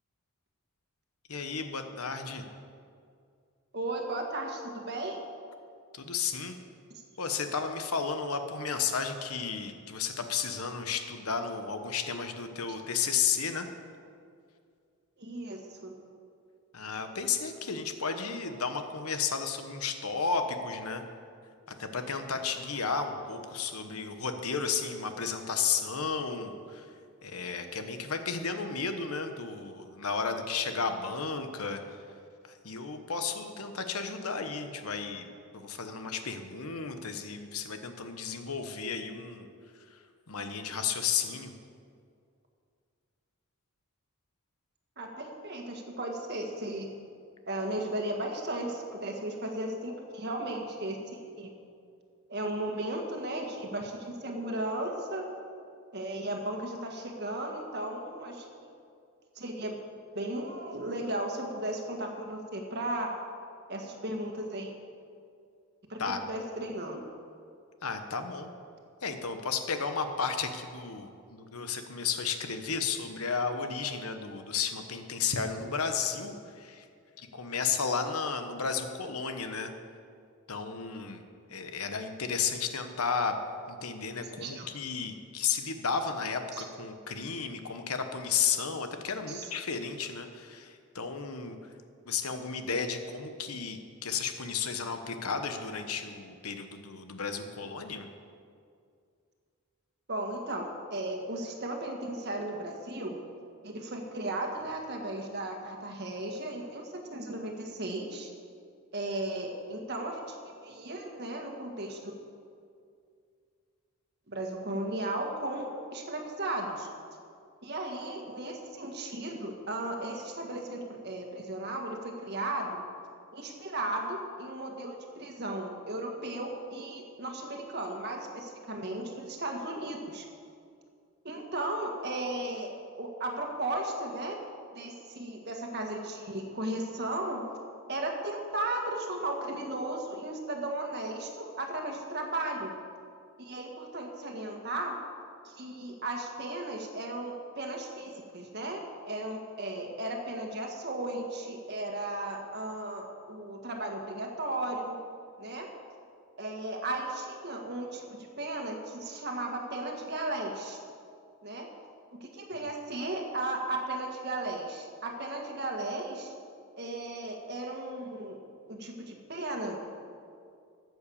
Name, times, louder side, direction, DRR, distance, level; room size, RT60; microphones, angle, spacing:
voice 1, 1.3-2.4 5.9-6.6 7.2-13.7 16.7-21.0 21.8-26.9 27.2-31.8 32.5-35.3 35.5-39.5 39.7-41.5 66.0-66.2 67.8-68.5 69.0-76.8 77.2-79.7 80.5-81.2 81.5-83.3 83.7-91.6 92.0-98.1 162.5-162.6, left 5 dB, 90° left, 7 dB, 1.1 m, -33 dB
voice 2, 3.7-5.2 15.2-15.9 45.0-46.9 47.5-51.5 52.3-55.3 55.9-58.4 59.3-59.7 60.1-63.1 63.7-64.7 65.9-66.0 66.3-67.0 84.4-84.7 86.5-86.6 89.3-89.5 100.1-103.2 103.6-108.3 108.9-110.4 110.6-112.1 114.3-116.9 117.6-122.8 123.3-130.3 131.2-132.7 133.0-134.4 134.7-137.4 137.9-142.7 143.4-145.0 145.4-155.0 155.4-155.7 156.4-160.8 161.4-161.7 162.2-166.3 166.8-168.4 168.7-169.8, right 1 dB, 50° right, 2 dB, 1.7 m, -35 dB
13.5 x 7.8 x 7.1 m, 2.3 s
head